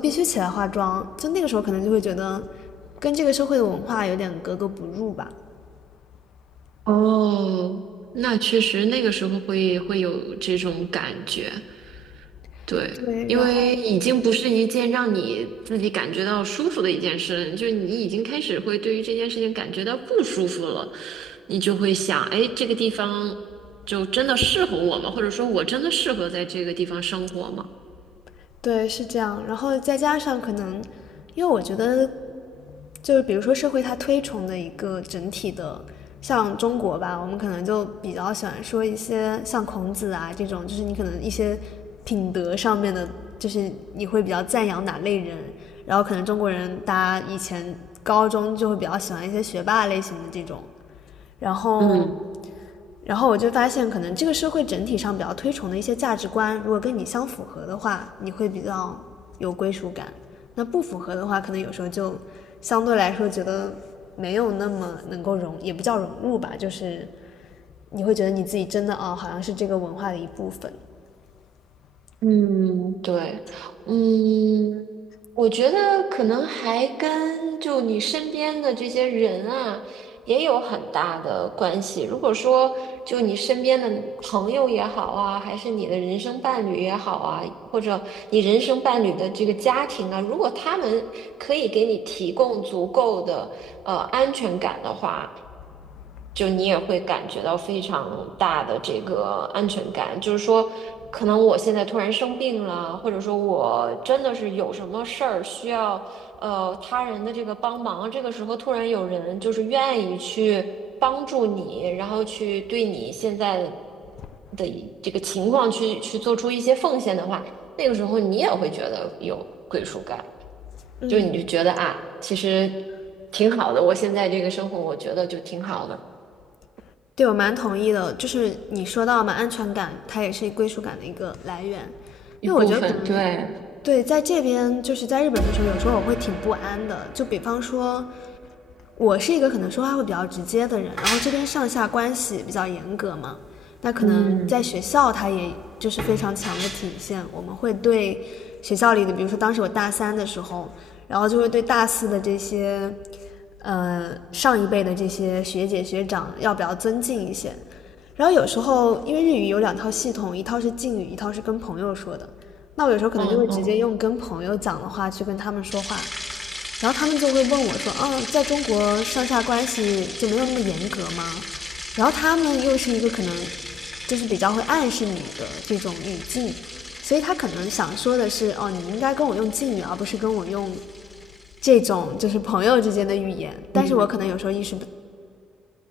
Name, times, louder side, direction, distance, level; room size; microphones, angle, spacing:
voice 1, 0.0-2.5 3.0-5.3 13.0-13.7 28.6-30.9 31.4-32.2 32.7-41.7 42.1-43.1 43.4-45.5 45.9-47.8 48.1-50.7 51.4-52.1 53.1-59.0 59.4-60.1 60.6-62.2 62.6-63.8 64.2-67.1 67.9-70.8 121.0-121.3 127.2-133.3 133.8-138.3 139.0-143.4 143.8-153.0 153.6-157.8 158.2-162.3 162.8-173.5 174.1-176.6 177.0-180.8 181.6-184.9, left 9 dB, 75° left, 0.5 m, -24 dB
voice 2, 6.9-7.8 8.1-12.0 12.7-13.0 13.3-23.4 23.9-27.7 51.8-52.1 72.2-74.9 75.4-95.3 96.4-110.7 111.0-113.7 114.6-117.4 117.8-119.4 119.7-120.3 121.1-122.7 123.3-126.0 132.4-133.5 144.0-144.6 163.2-163.7 183.7-184.0, right 8 dB, 90° right, 0.5 m, -23 dB
sound 1, 135.4-138.3, right 2 dB, 50° right, 1.5 m, -29 dB
sound 2, 140.7-148.1, right 2 dB, 30° right, 1.7 m, -33 dB
sound 3, 165.7-182.0, left 1 dB, 5° left, 1.5 m, -36 dB
11.0 x 9.2 x 9.9 m
cardioid pair, 100°, 0 cm